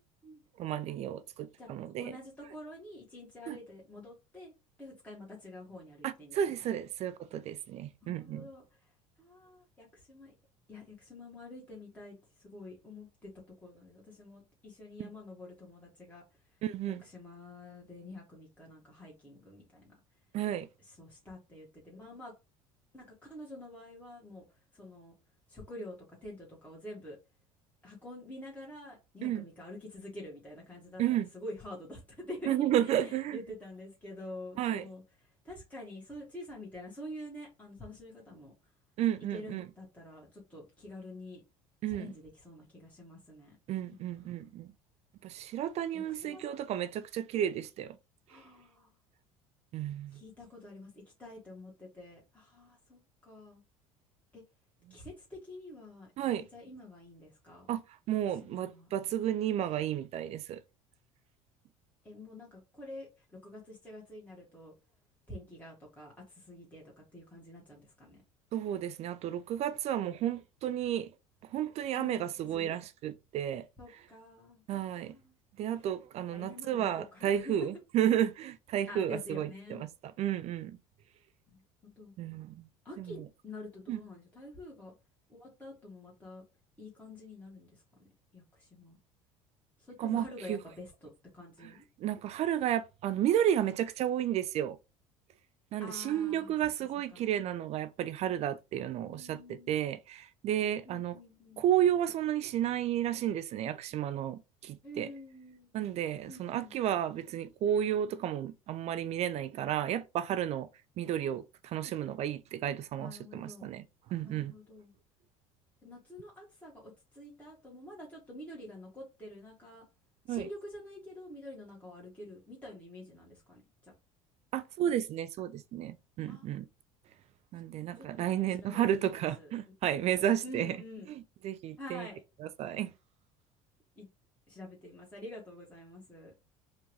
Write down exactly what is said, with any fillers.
玉ねぎを作ってじゃあたので、同じところにいちにち歩いて戻って、でふつかにまた違う方に歩いあ、てみそうです、そうたいな。です、そういうことですね。なうんうん。るほど。ああ、屋久島、いや、屋久島も歩いてみたいってすごい思ってたところなんです。私も一緒に山登る友達が屋久うん島でにはくみっかなんかハイキングみたいな、うん。はい。そうしたって言ってて、まあまあ、なんか彼女の場合はもうその食料とかテントとかを全部運びながら2泊うん3日歩き続けるみたいな感じだったんで、うん。すごいハードだったっていうふうに言ってたんですけど、はい。そう、確かにそういう小さんみたいなそういうね、あの楽しみ方もうんいけるんだったらちょっと気軽にうんうん。チャレンジできそうな気がしますね。うんうんうんうん。やっぱ白谷雲水屋久島、峡とかめちゃくちゃ綺麗でしたよ。うん。聞いたことあります。行きたいと思ってて。ああ、そっか。え、季節的にははい。じゃあ今がいいんですか？あ、屋久もう、ば、島は。抜群に今がいいみたいです。え、もうなんかこれろくがつしちがつになると天気がとか暑すぎてとかっていう感じになっちゃうんですかね。そうですね。あとろくがつはもう本当に、本当に雨がすごいらしくって、そっか、そっか。はい。で、あと、あの、夏来年まで行こうはかな。台風台あ、です風がすごいって言ってよね。ました。うんなるほど。うん。うん。で秋にも、なるとどうん、うなんでしょう。台風が終わった後もまたいい感じになるんですかね、屋久島。それともかまあ、冬が春がやっぱベストって感じ。なんか春がやっぱ、あの、緑がめちゃくちゃ多いんですよ。なんで新緑ああ、がすごいそっかそっか。綺麗なのがやっぱり春だっていうのをおっしゃってて、で、うんあの、紅葉はそんなにしないらしいんですね、屋久島の木っうんて。なんで、うんうん。うんうん。その秋は別に紅葉とかもあんまり見れないから、やっぱ春の緑を楽しむのがいいってガイドさんはおっなしゃってるほど。ましたね。うんうなるん。ほど。夏の暑さが落ち着いた後もまだちょっと緑が残ってる中、はい。新緑じゃないけど緑の中を歩けるみたいなイメージなんですかね、じゃあ、そうですね、そうですね。うあ。あ、んうん。なんで、なんかちょっと来年の調べて春とか みます。はい、目指しうんて うん。ぜひ行ってみはい。てください。い調べてみます。ありがとうございます。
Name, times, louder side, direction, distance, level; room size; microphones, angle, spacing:
voice 1, 0.6-2.2 3.5-3.6 6.0-8.5 15.0-15.1 16.6-17.0 20.3-20.7 29.2-29.4 31.0-31.3 32.5-33.4 34.6-34.9 39.0-39.7 41.8-42.1 43.7-44.7 45.2-48.0 48.3-48.4 49.7-50.2 56.2-56.5 57.7-57.8 58.1-60.6 68.5-71.1 71.5-73.7 74.7-75.1 75.6-80.8 82.2-82.7 83.0-83.3 83.9-84.0 90.0-90.6 91.6-91.7 92.0-94.8 95.7-101.2 101.6-105.1 105.7-110.7 111.0-114.5 120.3-120.5 124.5-126.7 127.5-130.8 131.1-132.1 132.4-132.9, right 11 dB, 40° right, 0.4 m, -32 dB
voice 2, 2.0-4.5 4.8-6.4 8.0-8.6 9.2-10.3 10.7-13.3 13.6-16.2 16.8-20.0 20.8-22.3 22.9-24.4 24.7-25.1 25.5-26.0 26.2-27.2 27.8-35.0 35.4-38.5 39.3-41.4 41.9-43.6 43.8-44.5 46.1-46.4 48.3-48.9 50.1-53.6 54.3-54.4 54.9-57.7 58.4-58.9 62.0-64.7 65.3-68.2 71.9-72.3 72.5-72.7 73.8-74.6 75.1-75.3 76.3-77.5 78.9-79.8 81.5-82.1 82.8-84.9 85.3-86.4 86.8-87.8 88.3-89.0 89.8-91.8 95.8-96.6 97.1-97.2 99.0-99.7 100.8-101.6 104.8-105.7 106.3-106.7 113.0-113.8 114.2-114.9 115.8-119.9 120.3-123.9 126.3-126.5 127.9-128.3 128.6-129.5 130.4-131.1 131.8-132.2 134.0-134.1 134.5-136.3, left 1 dB, 10° left, 1.6 m, -48 dB
4.5 x 2.5 x 3.1 m
figure-of-eight pair, 65°, 18 cm